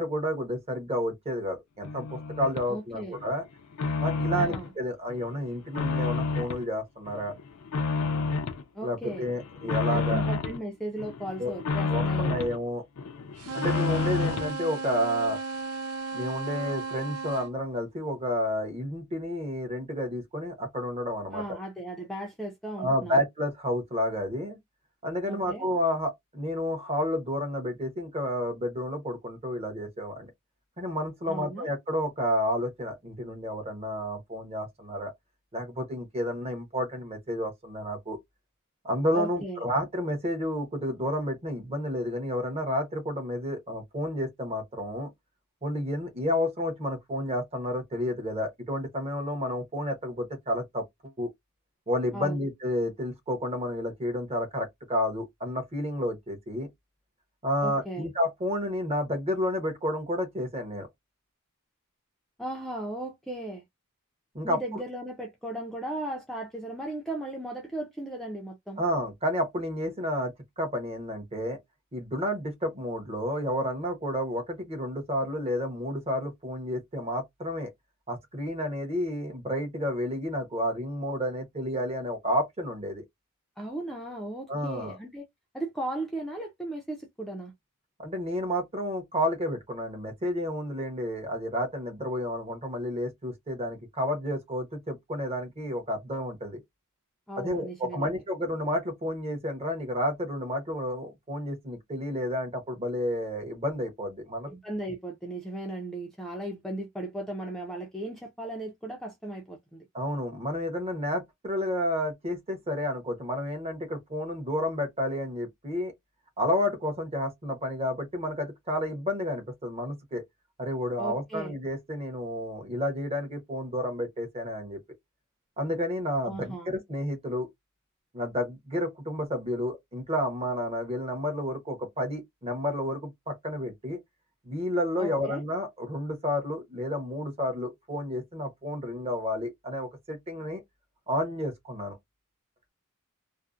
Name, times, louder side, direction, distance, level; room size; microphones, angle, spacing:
voice 1, 0.0-3.4 4.0-7.3 8.8-10.2 11.4-11.5 11.9-12.8 13.5-15.4 16.1-21.6 22.8-24.6 25.0-30.3 30.8-35.1 35.5-38.2 38.8-45.1 45.6-50.8 51.2-51.3 51.9-56.7 57.4-60.9 64.3-64.8 68.8-71.6 71.9-77.7 78.1-83.0 84.5-85.0 88.0-96.6 97.4-104.5 109.9-115.9 116.4-120.2 120.6-124.8 125.6-127.5 128.1-134.0 134.5-140.6 141.1-142.0, equal, 30° right, 0.8 m, -30 dB
sound 1, 1.8-2.7 3.1-4.7 5.1-6.7 7.1-8.6 9.0-10.6 11.0-12.6 13.0-14.6, left 4 dB, 90° left, 0.5 m, -30 dB
voice 2, 2.7-3.2 4.3-4.7 8.7-9.3 9.9-12.5 21.3-23.2 25.3-25.6 31.3-31.7 39.1-39.6 52.1-52.4 57.6-58.1 62.4-63.6 64.4-68.8 83.6-85.3 85.5-87.5 97.3-98.1 104.5-109.9 121.0-121.5 126.3-126.7 135.0-135.4, right 1 dB, ahead, 0.4 m, -36 dB
sound 2, 13.4-17.5, right 3 dB, 85° right, 0.6 m, -35 dB
2.5 x 2.0 x 2.4 m
head